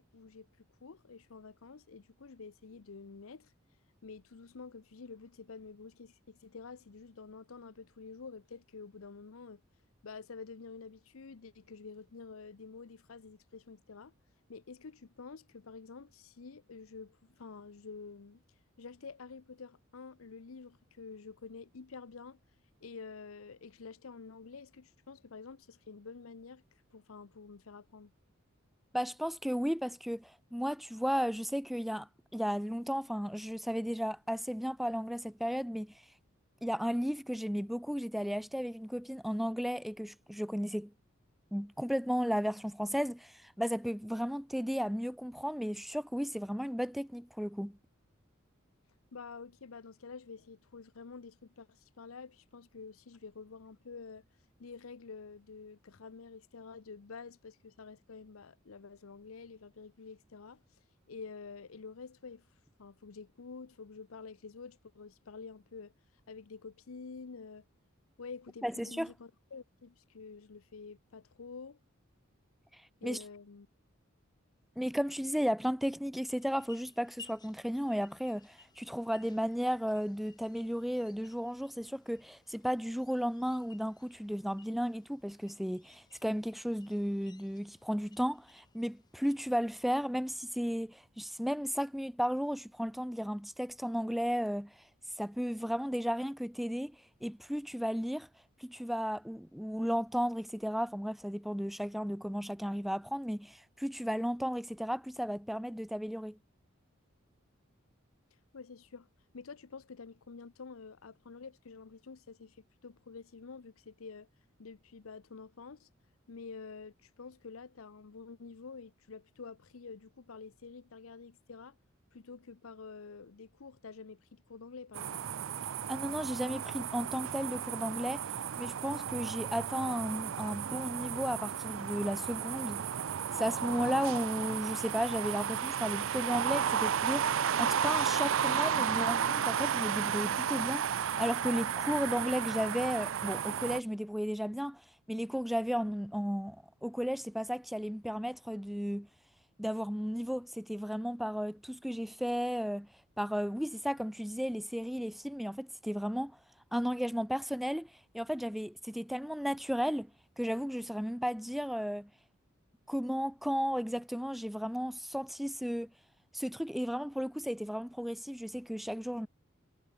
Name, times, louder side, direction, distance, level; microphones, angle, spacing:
voice 1, 0.0-3.5 4.0-9.6 10.0-14.1 14.5-18.4 18.8-22.4 22.8-26.6 26.9-28.1 49.1-54.2 54.6-60.6 61.1-62.5 62.8-65.9 66.3-67.6 68.2-71.8 73.0-73.7 108.5-109.1 109.3-114.3 114.6-115.9 116.3-121.8 122.1-125.3, left 5 dB, 85° left, 0.7 m, -48 dB
voice 2, 28.9-35.9 36.6-40.9 41.5-47.8 68.6-69.1 73.0-73.2 74.8-94.7 95.2-97.0 97.2-98.3 98.6-106.4 125.9-128.3 128.6-132.9 133.4-140.9 141.2-144.8 145.1-149.1 149.6-152.9 153.2-156.4 156.7-160.1 160.4-162.1 162.9-165.9 166.3-169.3, equal, ahead, 0.5 m, -34 dB
sound 1, 76.3-90.1, left 4 dB, 20° left, 6.5 m, -60 dB
sound 2, 124.9-143.8, right 8 dB, 70° right, 0.5 m, -33 dB
head